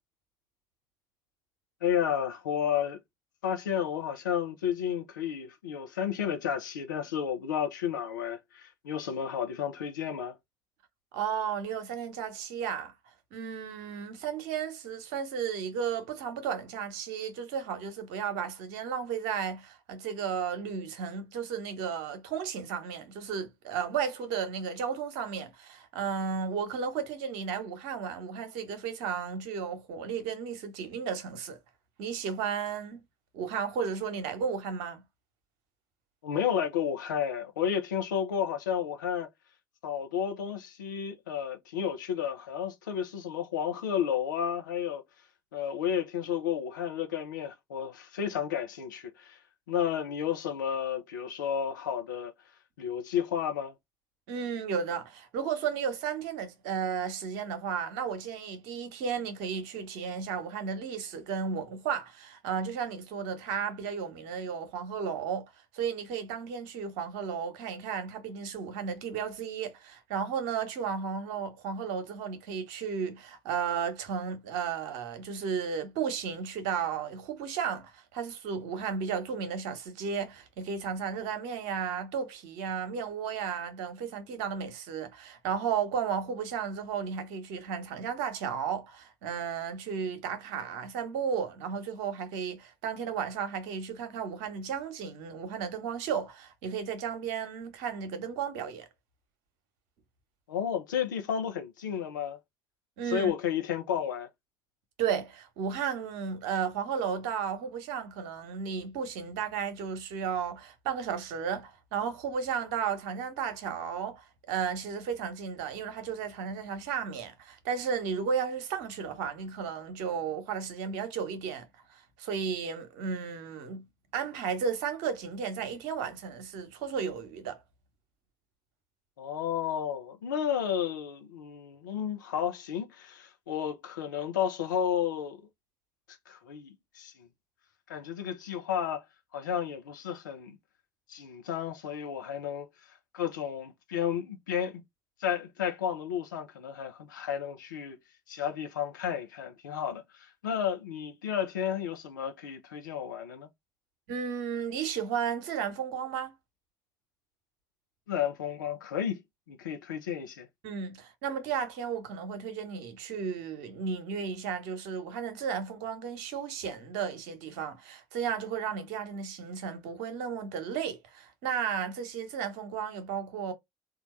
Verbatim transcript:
哎呀，我发现我好像最近可以有三天的假期，但是我不知道去哪儿玩。你有什么好地方推荐吗？哦，你有三天假期呀？嗯，三天是算是一个不长不短的假期，就最好就是不要把时间浪费在呃这个旅程，就是那个通勤上面，就是呃外出的那个交通上面。嗯，我可能会推荐你来武汉玩，武汉是一个非常具有活力跟历史底蕴的城市。你喜欢武汉，或者说你来过武汉吗？我没有来过武汉，我也听说过，好像武汉好多东西呃挺有趣的，好像是特别是什么黄鹤楼啊，还有呃我也听说过武汉热干面，我非常感兴趣。那你有什么比如说好的旅游计划吗？嗯，有的。如果说你有三天的呃时间的话，那我建议第一天你可以去体验一下武汉的历史跟文化。呃，就像你说的，它比较有名的有黄鹤楼，所以你可以当天去黄鹤楼看一看，它毕竟是武汉的地标之一。然后呢，去完黄鹤楼黄鹤楼之后，你可以去呃乘呃就是步行去到户部巷，它是属武汉比较著名的小吃街。你可以尝尝热干面呀、豆皮呀、面窝呀等非常地道的美食。然后逛完户部巷之后，你还可以去看长江大桥，嗯，去打卡散步，然后最后还可以当天的晚上还可以去看看武汉的江景、武汉的灯光秀，也可以在江边看这个灯光表演。哦，这些地方都很近的吗？所以嗯。我可以一天逛完。对，武汉呃黄鹤楼到户部巷，可能你步行大概就需要半个小时，然后户部巷到长江大桥，呃其实非常近的，因为它就在长江大桥下面。但是你如果要是上去的话，你可能就花的时间比较久一点，所以嗯，安排这三个景点在一天完成是绰绰有余的。哦，那嗯嗯，好，行，我可能到时候可以行，感觉这个计划好像也不是很紧张，所以我还能各种边边在在逛的路上，可能还还能去其他地方看一看，挺好的。那你第二天有什么可以推荐我玩的呢？嗯，你喜欢自然风光吗？自然风光可以，你可以推荐一些。嗯，那么第二天我可能会推荐你去领略一下，就是武汉的自然风光跟休闲的一些地方，这样就会让你第二天的行程不会那么的累。那这些自然风光有包括。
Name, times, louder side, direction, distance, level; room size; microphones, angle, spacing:
voice 1, 1.8-3.0 3.4-10.4 36.2-39.3 39.8-45.0 45.5-49.4 49.7-52.3 52.8-53.7 100.5-102.4 103.1-104.3 129.2-135.4 136.3-137.3 137.9-139.0 139.3-140.6 141.1-142.7 143.1-144.8 145.2-148.0 148.3-153.5 158.1-159.2 159.5-160.5, left 9 dB, 75° left, 0.7 m, -32 dB
voice 2, 11.1-12.9 13.3-31.6 32.0-33.0 33.3-35.0 54.3-98.9 103.0-103.3 105.0-123.9 124.1-127.6 154.1-156.3 160.6-173.5, right 7 dB, 65° right, 0.9 m, -34 dB
3.7 x 2.4 x 3.1 m
figure-of-eight pair, 50°, 10 cm